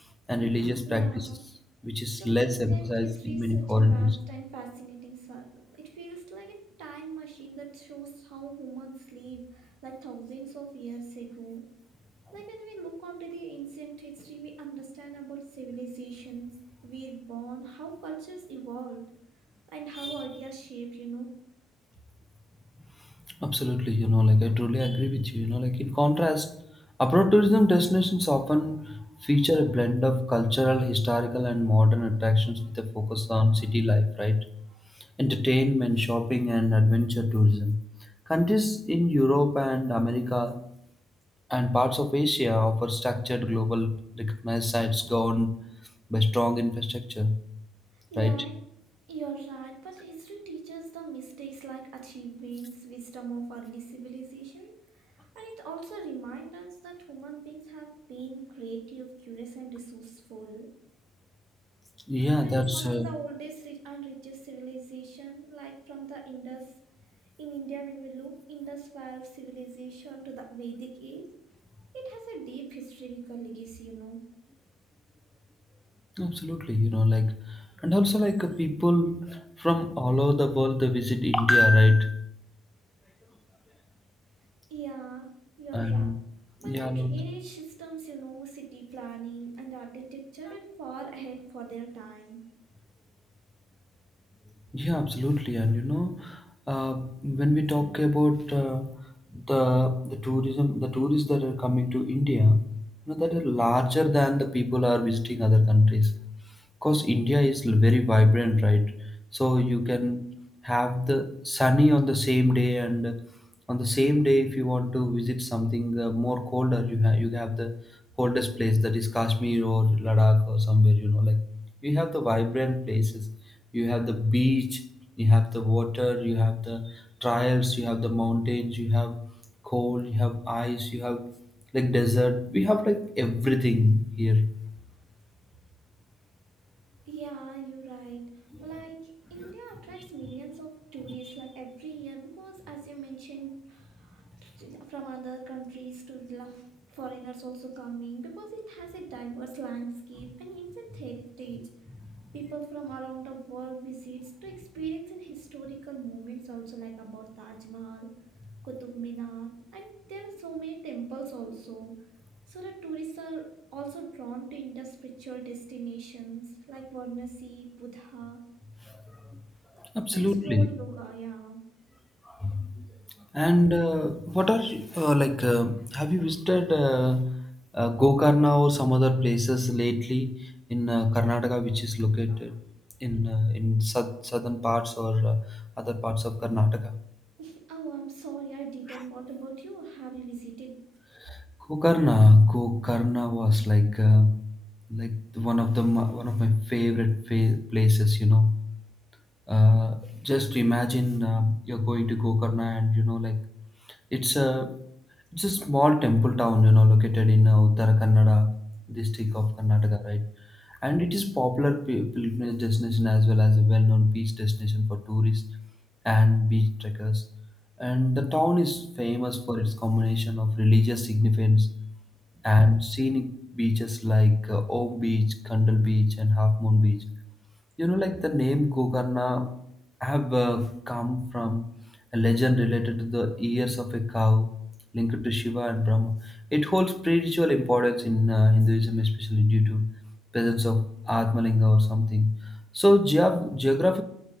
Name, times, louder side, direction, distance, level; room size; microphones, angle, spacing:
voice 1, 0.3-1.3 1.8-4.2 19.9-20.1 23.4-26.6 27.0-34.5 35.2-37.8 38.3-40.6 41.5-45.5 46.1-47.4 48.2-48.4 62.1-63.1 76.2-82.2 85.7-86.2 86.6-87.2 94.7-98.9 99.3-102.6 103.1-106.2 106.8-110.4 110.6-113.2 113.7-117.8 118.2-121.4 121.8-123.3 123.7-124.8 125.2-129.2 129.6-131.2 131.7-134.5 139.4-139.5 169.3-169.4 169.8-170.7 172.2-172.9 173.3-177.4 177.7-182.5 183.0-186.9 188.9-189.0 191.2-191.4 191.7-194.4 194.9-198.6 199.5-203.5 204.1-204.8 205.3-208.6 208.9-210.3 210.7-215.4 216.0-217.2 217.8-221.7 222.4-227.1 227.8-229.6 230.0-231.7 232.1-234.5 234.9-239.9 240.3-242.4 242.7-244.0, left 2 dB, 5° left, 0.6 m, -24 dB
voice 2, 0.8-1.4 2.1-5.4 5.9-11.6 12.3-16.5 16.8-19.0 19.7-21.3 33.6-33.7 48.1-48.5 49.1-54.7 55.0-60.7 62.4-66.7 67.4-71.3 71.9-74.2 84.7-85.3 85.6-86.0 86.6-92.4 137.1-138.3 138.6-151.6 152.3-158.1 158.6-161.9 162.5-168.4 170.1-171.6 187.4-190.7, right 5 dB, 60° right, 1.3 m, -41 dB
6.7 x 3.3 x 4.7 m
hypercardioid pair, 55°, 0 cm